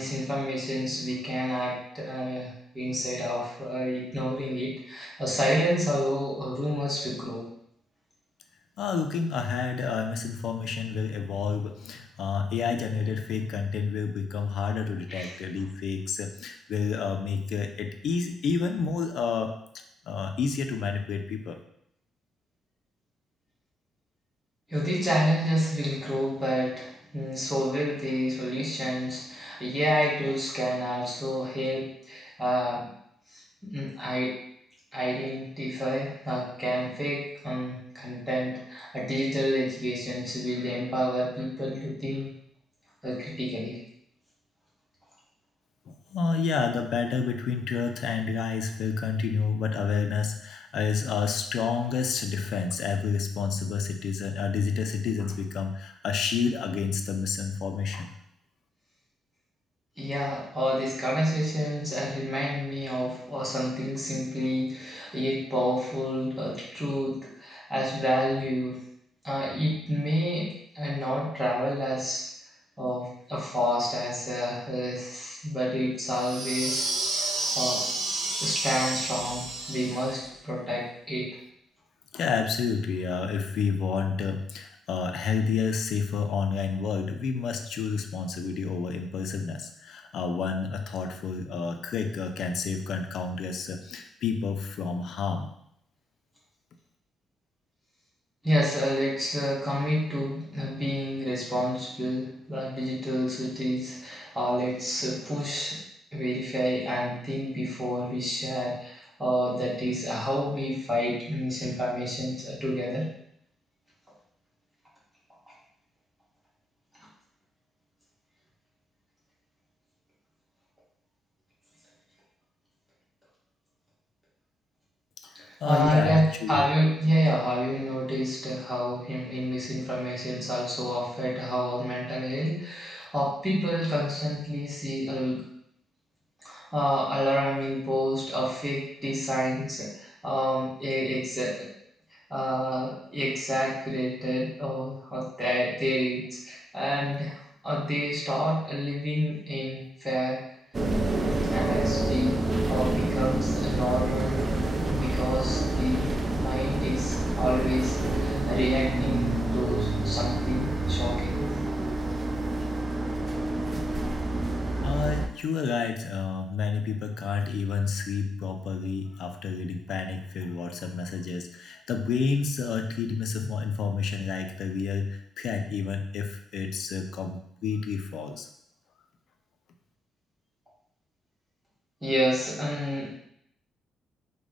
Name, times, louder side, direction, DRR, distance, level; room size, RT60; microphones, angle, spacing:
voice 1, 0.0-7.4 15.1-15.3 24.7-32.9 33.3-34.3 34.9-42.3 43.0-43.8 60.0-68.8 69.2-70.5 70.7-72.3 72.8-77.8 78.4-81.3 98.4-105.8 106.1-113.1 125.3-135.4 136.4-141.7 142.3-150.4 150.9-152.4 152.7-161.4 182.0-183.1, equal, 10° right, -6 dB, 1.1 m, -29 dB
voice 2, 8.8-19.6 20.0-21.6 45.9-58.1 82.1-95.5 125.2-126.6 164.8-178.5, left 5 dB, 70° left, 6 dB, 0.4 m, -30 dB
sound 1, 76.2-80.2, right 2 dB, 90° right, 0.7 m, -30 dB
sound 2, 150.7-165.3, right 2 dB, 30° right, 0.4 m, -28 dB
3.2 x 2.0 x 3.7 m, 0.73 s
cardioid pair, 90°, 0 cm